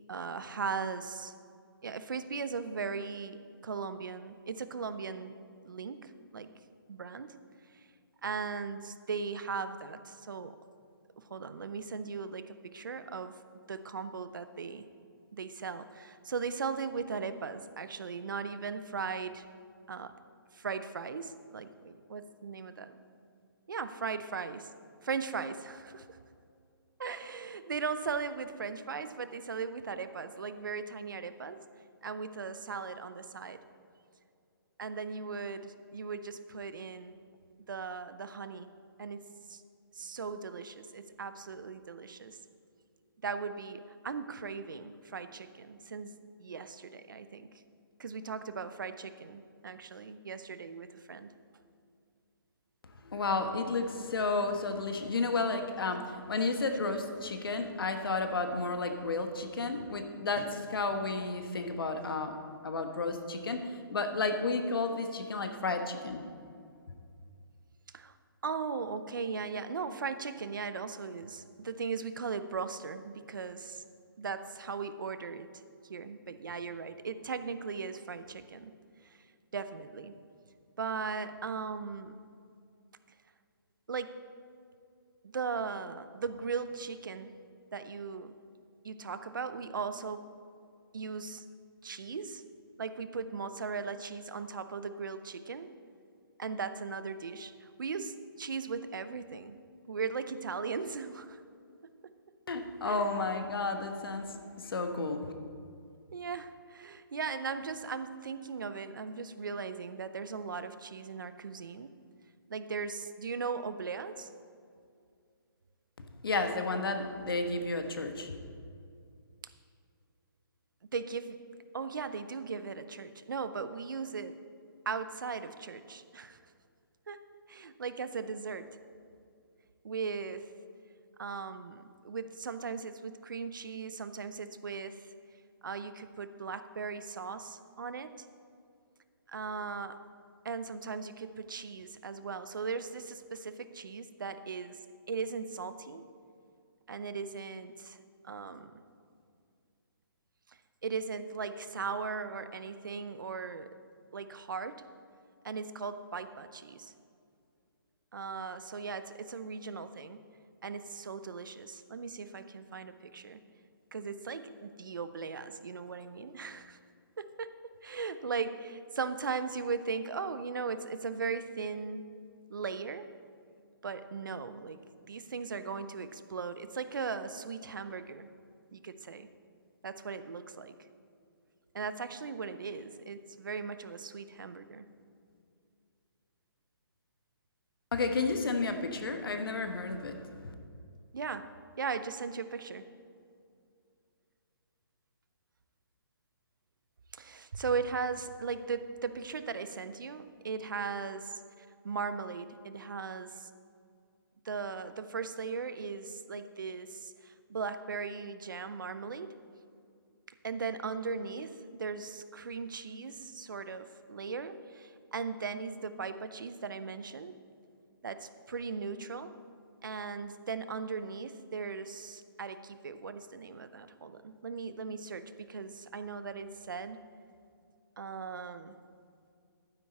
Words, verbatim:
uh, has, yeah, Frisbee is a very Colombian, it's a Colombian link, like brand, and they have that. So hold on, let me send you like a picture of the combo that they they sell. So they sell it with arepas, actually, not even fried uh, fried fries. Like, wait, what's the name of that? Yeah, fried fries, French fries. They don't sell it with French fries, but they sell it with arepas, like very tiny arepas, and with a salad on the side. And then you would you would just put in the the honey, and it's so delicious. It's absolutely delicious. That would be, I'm craving fried chicken since yesterday, I think, because we talked about fried chicken actually yesterday with a friend. Wow, it looks so so delicious. You know what? Like um, when you said roast chicken, I thought about more like grilled chicken. With that's how we think about uh, about roast chicken. But like we call this chicken like fried chicken. Oh, okay, yeah, yeah. No, fried chicken, yeah, it also is. The thing is, we call it broster because that's how we order it here. But yeah, you're right. It technically is fried chicken, definitely. But um. like the the grilled chicken that you you talk about, we also use cheese, like we put mozzarella cheese on top of the grilled chicken, and that's another dish. We use cheese with everything. We're like Italians. Oh my god, that sounds so cool. Yeah, yeah, and i'm just i'm thinking of it, I'm just realizing that there's a lot of cheese in our cuisine. Like there's, do you know obleas? Yes, the one that they give you at church. They give, oh yeah, they do give it at church. No, but we use it outside of church. Like as a dessert. With, um, with, sometimes it's with cream cheese, sometimes it's with, uh, you could put blackberry sauce on it. Uh, And sometimes you could put cheese as well. So there's this specific cheese that is, it isn't salty, and it isn't, um, it isn't like sour or anything, or like hard, and it's called paipa cheese. Uh, so yeah, it's it's a regional thing, and it's so delicious. Let me see if I can find a picture, because it's like the obleas, you know what I mean? Like sometimes you would think, oh, you know, it's it's a very thin layer, but no, like these things are going to explode. It's like a sweet hamburger, you could say. That's what it looks like, and that's actually what it is. It's very much of a sweet hamburger. Okay, can you send me a picture? I've never heard of it. Yeah, yeah, I just sent you a picture. So it has, like the, the picture that I sent you, it has marmalade. It has, the, the first layer is like this blackberry jam marmalade. And then underneath, there's cream cheese sort of layer. And then is the paipa cheese that I mentioned. That's pretty neutral. And then underneath, there's arequipe. What is the name of that? Hold on. Let me, let me search, because I know that it's said. Um,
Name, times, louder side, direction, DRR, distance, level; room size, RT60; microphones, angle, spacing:
voice 1, 0.1-1.3 1.8-5.4 5.6-6.5 6.9-7.3 7.7-7.8 8.2-10.6 11.2-13.4 13.7-14.8 15.3-19.4 19.9-20.1 20.5-23.0 23.7-24.7 25.0-26.2 27.0-31.6 32.0-33.6 34.8-37.2 37.7-38.7 39.0-39.2 39.5-39.6 39.9-42.4 43.2-47.5 48.0-51.3 67.9-68.2 68.4-73.8 74.2-75.5 75.9-78.7 79.0-79.2 79.5-80.1 80.8-82.2 83.9-84.1 85.2-87.3 87.7-88.3 88.8-90.2 90.9-91.4 91.8-92.4 92.8-95.7 96.4-99.6 99.9-101.4 102.0-102.1 102.8-103.1 106.1-111.9 112.5-114.3 120.9-121.4 121.7-124.3 124.9-126.4 127.1-127.2 127.5-128.7 129.8-130.5 131.2-135.0 135.6-138.3 139.3-140.0 140.4-144.8 145.1-146.0 146.9-148.0 148.2-148.7 150.8-153.7 154.1-154.8 155.4-156.9 158.1-160.2 160.6-163.4 163.9-166.8 167.2-167.5 167.8-172.2 172.5-173.1 173.8-178.3 178.7-179.3 179.8-180.8 181.7-184.9 191.1-191.4 191.8-192.9 197.1-203.5 204.4-209.3 210.4-217.4 218.0-219.3 219.8-227.0 228.0-228.7, right 5 dB, 60° right, 12 dB, 0.6 m, -38 dB
voice 2, 53.0-62.4 62.6-63.6 63.9-66.2 102.5-105.3 116.0-118.3 187.9-190.3, left 3 dB, 75° left, 6 dB, 1.3 m, -32 dB
12.0 x 9.6 x 4.2 m, 2.4 s
hypercardioid pair, 180°, 12 cm